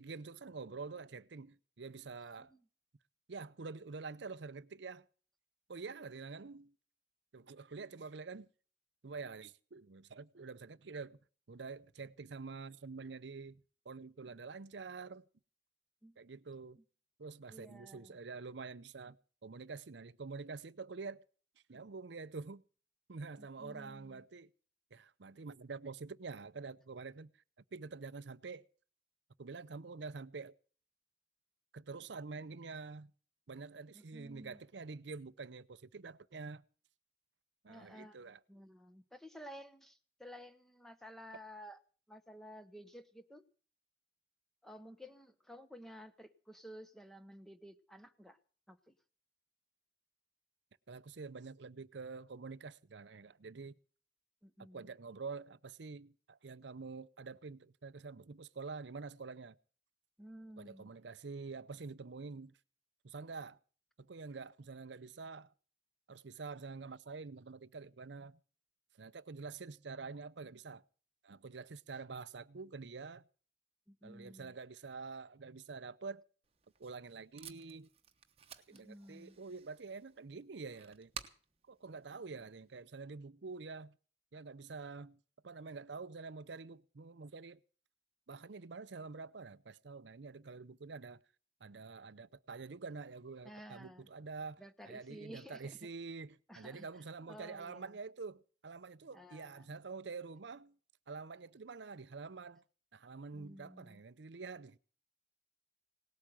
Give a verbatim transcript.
game tuh kan ngobrol tuh, chatting. Dia bisa, ya aku udah bisa- udah lancar loh saya ngetik ya. Oh iya, katanya kan. Aku, aku lihat coba aku lihat kan. Coba ya, misalkan udah bisa ngetik, udah, udah chatting sama temennya di on itu udah lancar, kayak gitu. Terus bahasa Iya. Inggris bisa, ya lumayan bisa komunikasi. Nah, di komunikasi itu aku lihat nyambung dia itu. Nah, sama orang Mm-mm. berarti ya berarti masih ada positifnya kan aku kemarin kan. Tapi tetap jangan sampai aku bilang kamu jangan sampai keterusan main gamenya. Banyak ada sisi Mm-mm. negatifnya di game bukannya positif dapatnya. Nah, Heeh. gitu Kak. Hmm. Tapi selain selain masalah masalah gadget gitu, eh, mungkin kamu punya trik khusus dalam mendidik anak nggak, Novi? Ya, kalau aku sih banyak lebih ke komunikasi kan ya Kak. Jadi aku ajak Mm-mm. ngobrol apa sih yang kamu hadapin ke ke sekolah, gimana sekolahnya? Aku ajak Hmm. komunikasi apa sih yang ditemuin, susah nggak? Aku yang nggak misalnya nggak bisa harus bisa misalnya nggak maksain matematika gimana? Nanti aku jelasin secara ini apa nggak bisa. Nah, aku jelasin secara bahasaku ke dia. Kalau dia misalnya Mm-mm. nggak bisa nggak bisa dapet, aku ulangin lagi. Lagi dia ngerti. Mm-mm. Oh ya berarti enak kayak gini ya ya katanya. Kok kok nggak tahu ya katanya. Kayak misalnya di buku dia dia nggak bisa apa namanya nggak tahu misalnya mau cari buku mau mau cari bahannya di mana sih halaman berapa nah pas tahu nah ini ada kalau di buku ini ada ada ada petanya juga nak ya gue yang peta buku Nah, itu ada daftar kayak di isi. daftar isi nah jadi kamu misalnya mau cari Oh alamatnya iya. itu alamatnya itu ya Ah, misalnya kamu cari rumah alamatnya itu di mana di halaman nah halaman berapa nah hmm. nanti dilihat nih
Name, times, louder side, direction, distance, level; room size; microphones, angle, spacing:
voice 1, 0.0-2.5 3.3-5.1 5.7-6.7 7.3-8.5 9.0-11.2 11.5-13.6 13.9-15.2 16.2-16.8 17.2-19.2 19.4-21.2 21.7-22.6 23.1-24.5 24.9-27.3 27.7-28.7 29.4-30.5 31.7-33.1 33.5-36.6 37.6-38.4 50.9-53.7 54.7-59.5 60.6-62.6 63.0-63.6 64.0-65.5 66.1-68.4 69.0-70.8 71.2-73.2 74.0-76.2 76.8-77.9 78.7-81.1 81.7-84.0 84.3-87.6 88.3-91.2 91.6-100.8 101.1-102.6 102.9-104.8, right 4 dB, 70° right, 0.6 m, -47 dB
voice 2, 2.2-2.6 16.0-16.2 16.8-16.9 17.5-18.2 23.4-24.2 33.9-34.6 37.7-38.2 38.5-41.8 42.1-43.4 44.6-48.4 48.7-48.9 54.4-54.9 60.2-60.9 73.9-74.5 78.7-79.4 93.4-94.1 94.6-95.8 96.5-96.9 97.2-98.0 99.1-99.7 103.3-104.0, equal, ahead, 1.0 m, -53 dB
Packing tape duct tape, 76.4-82.9, right 8 dB, 30° right, 1.0 m, -54 dB
18.5 x 8.3 x 7.6 m
head